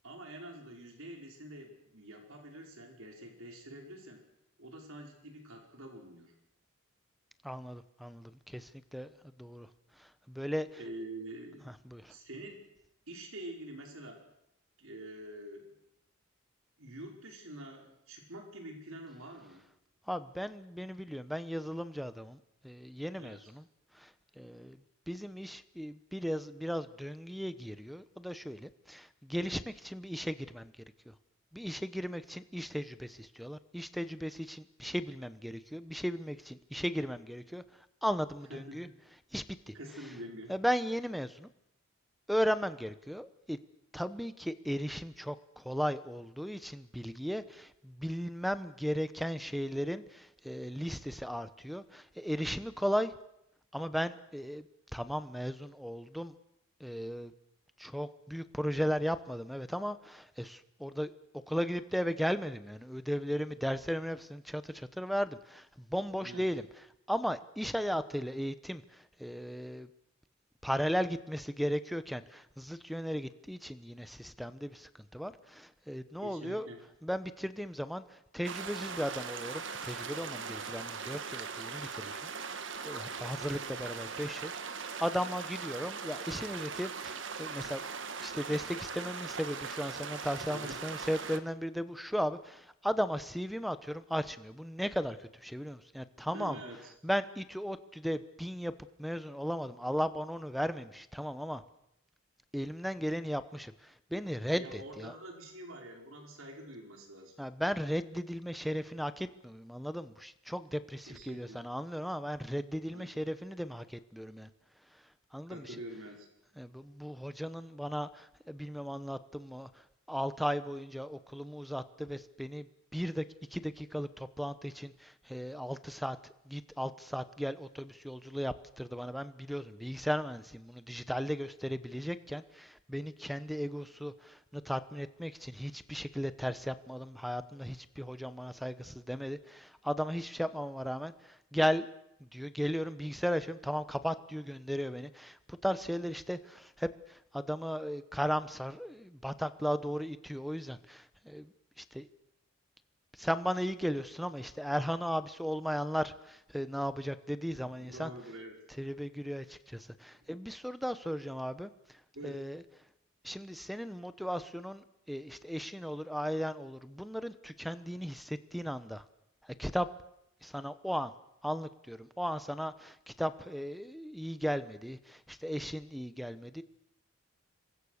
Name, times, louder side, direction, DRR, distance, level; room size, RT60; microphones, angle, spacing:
voice 1, 0.0-4.2 4.6-6.3 10.8-11.7 12.1-12.6 13.1-14.3 14.8-15.8 16.8-19.6 23.2-23.4 38.5-39.0 39.7-40.5 66.2-66.4 76.2-76.8 90.5-90.8 96.3-96.9 104.5-107.3 111.1-111.6 112.9-113.1 115.5-116.3 157.5-158.6 160.1-160.3 162.1-162.5, right 1 dB, 70° right, 2 dB, 5.2 m, -46 dB
voice 2, 7.4-9.1 9.4-9.7 10.0-10.7 11.7-12.1 20.1-23.6 23.9-24.8 25.1-30.7 31.1-31.2 31.5-37.6 38.0-38.9 39.3-39.7 40.5-41.5 42.3-43.6 43.9-53.1 53.7-54.7 54.9-56.3 56.8-57.3 57.8-61.1 61.5-66.6 67.1-69.9 70.6-76.7 77.0-87.8 88.2-96.6 97.0-98.7 99.0-101.6 102.5-105.1 107.4-114.5 115.3-115.7 116.6-123.2 123.5-126.2 126.5-141.9 142.2-152.1 153.1-158.1 158.8-162.0 162.2-162.6 163.2-169.0 169.4-169.9 170.4-171.1 171.4-176.6, equal, ahead, 13 dB, 0.9 m, -36 dB
sound 1, 78.4-91.4, right 5 dB, 55° right, 1.5 m, -40 dB
27.0 x 22.5 x 6.6 m, 0.81 s
head